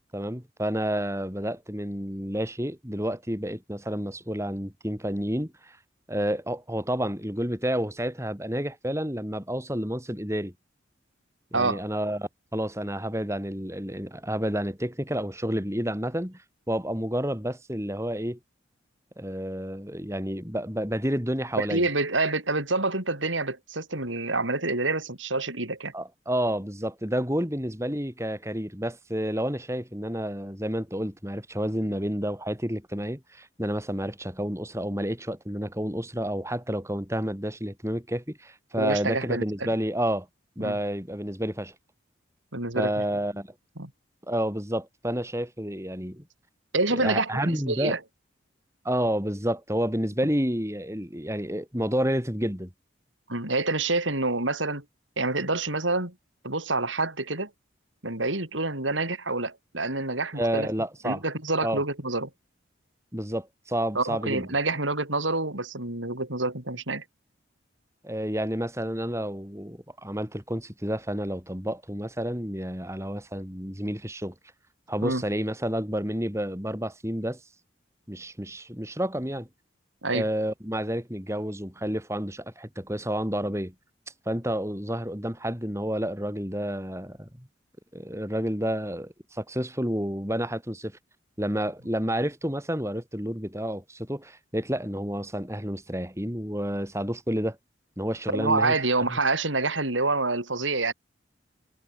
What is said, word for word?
تمام. فانا بدات من لا شيء، دلوقتي بقيت مثلا مسؤول عن تيم فنيين. آه، هو هو طبعا الجول بتاعي وساعتها هبقى ناجح فعلا لما ابقى اوصل لمنصب اداري. اه. يعني انا خلاص انا هبعد عن ال... ال- هبعد عن التكنيكال او الشغل بالايد عامه، وابقى مجرد بس اللي هو ايه، آه يعني ب... ب... بدير الدنيا حواليا. بدي بت... آه، بت... بتظبط انت الدنيا، بتسيستم العمليات الاداريه بس ما بتشتغلش بايدك يعني. اه آه، بالظبط، ده جول بالنسبه لي ككارير. بس لو انا شايف ان انا زي ما انت قلت ما عرفتش اوازن ما بين ده وحياتي الاجتماعيه، ان انا مثلا ما عرفتش اكون اسره او ما لقيتش وقت ان انا اكون اسره، او حتى لو كونتها ما اداش الاهتمام الكافي، ما بيبقاش فده نجاح كده بالنسبه بالنسبه لك. لي اه مم. ب- يبقى بالنسبه لي فشل. ف بالنسبه لك مش نجاح. مم. اه بالظبط، فانا شايف يعني يعني شوف النجاح حاجه اهم من نسبيه. ده. اه بالظبط، هو بالنسبه لي ال- يعني الموضوع ريليتيف جدا. مم. يعني انت مش شايف انه مثلا، يعني ما تقدرش مثلا تبص على حد كده من بعيد وتقول ان ده ناجح او لا، لان النجاح آه مختلف لا من صعب. وجهه نظرك اه لوجهه نظره. بالظبط، صعب هو صعب ممكن يبقى جدا. ناجح من وجهه نظره، بس من وجهه نظرك انت مش ناجح. آه، يعني مثلا انا لو عملت الكونسيبت ده، فانا لو طبقته مثلا على مثلا زميلي في الشغل، هبص امم. الاقيه مثلا اكبر مني ب- باربع سنين بس، مش مش مش رقم يعني. ايوه. آه، ومع ذلك متجوز ومخلف وعنده شقه في حته كويسه وعنده عربيه. فانت ظاهر قدام حد ان هو لا، الراجل ده الراجل ده سكسسفول وبنى حياته من الصفر. لما لما عرفته مثلا وعرفت اللور بتاعه او قصته، لقيت لا، ان هو مثلا اهله مستريحين وساعدوه في كل ده، ان هو فان الشغلانه هو اللي هي عادي، هو ما حققش النجاح اللي هو الفظيع يعني.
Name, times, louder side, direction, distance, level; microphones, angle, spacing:
voice 1, 0.1-5.8 6.1-10.5 11.5-16.4 16.7-18.4 19.2-21.9 25.9-40.3 40.6-41.7 42.7-43.5 44.3-46.2 46.9-48.0 48.8-52.7 60.4-61.2 61.6-61.8 63.1-64.5 68.0-74.3 74.9-77.4 78.1-79.5 80.1-83.7 84.3-87.5 87.9-90.9 91.4-97.6 98.0-98.8 99.1-99.2, equal, 15° right, 7.8 m, -30 dB
voice 2, 21.6-25.9 38.8-39.7 40.6-40.8 42.5-42.9 43.8-43.9 46.7-48.0 53.3-54.8 55.2-56.1 56.4-57.5 58.0-60.7 61.0-62.3 64.0-67.0 75.0-75.2 80.0-80.3 98.3-100.9, right 3 dB, 85° right, 6.9 m, -27 dB
head